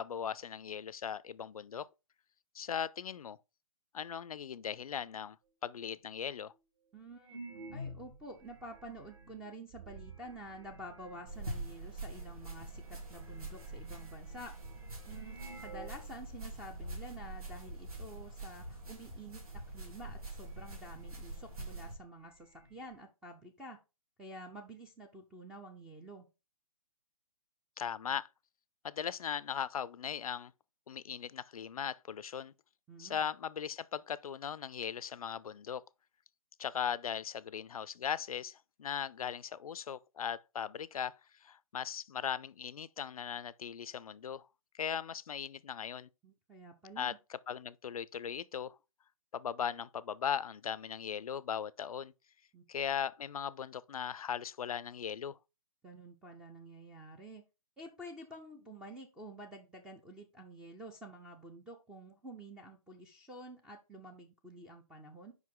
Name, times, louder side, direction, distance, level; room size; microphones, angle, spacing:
voice 1, 0.0-1.9 2.5-3.4 3.9-5.4 5.6-6.5 27.8-28.3 28.8-30.5 30.9-32.5 33.0-35.8 36.6-41.1 41.4-44.5 44.8-46.1 47.0-48.7 49.3-52.1 52.7-55.4, left 8 dB, 75° left, 0.5 m, -38 dB
sound 1, 6.5-6.6 7.2-11.5 12.2-12.3 12.6-16.1 16.4-16.5 17.1-17.5 17.8-18.2 19.5-19.6 20.0-21.6 21.9-22.0 22.2-22.9, right 1 dB, 50° right, 2.3 m, -52 dB
voice 2, 6.9-7.4 7.7-14.5 15.1-19.4 19.7-23.8 24.2-26.3 32.9-33.3 46.2-47.2 52.5-52.6 55.8-57.4 57.8-65.4, right 1 dB, 5° right, 0.5 m, -49 dB
sound 2, 11.3-22.0, right 2 dB, 85° right, 2.7 m, -45 dB
5.2 x 4.8 x 3.8 m
hypercardioid pair, 145°, 18 cm